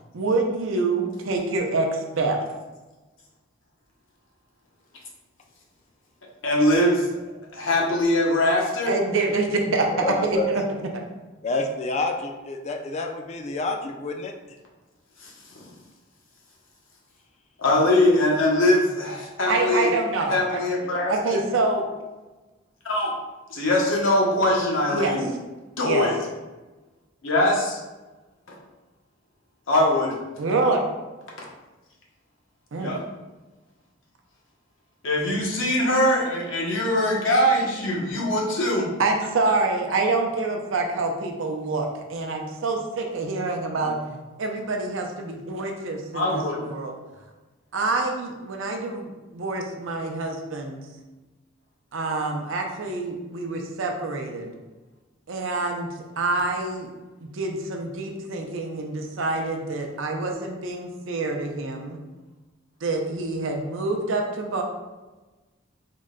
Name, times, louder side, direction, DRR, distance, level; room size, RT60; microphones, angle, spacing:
voice 1, 0.1-2.4 8.9-11.0 19.5-20.6 21.1-21.8 24.9-25.1 25.8-26.1 30.4-30.9 32.7-32.9 39.0-46.9 47.7-50.8 51.9-54.5 55.3-55.9 56.2-56.9 57.2-62.0 62.8-64.6, right 3 dB, 75° right, 3 dB, 0.5 m, -26 dB
voice 2, 6.4-7.1 7.5-8.9 15.2-15.7 17.6-19.9 20.3-21.4 22.8-23.1 23.5-25.2 25.8-26.2 27.2-27.8 28.5-28.6 29.7-30.2 32.8-33.0 35.0-38.9 43.8-43.9 46.1-46.6, left 1 dB, 75° left, -2 dB, 0.8 m, -22 dB
voice 3, 9.9-10.5 11.4-14.3, left 3 dB, 35° left, 4 dB, 0.3 m, -28 dB
3.7 x 2.1 x 3.6 m, 1.2 s
head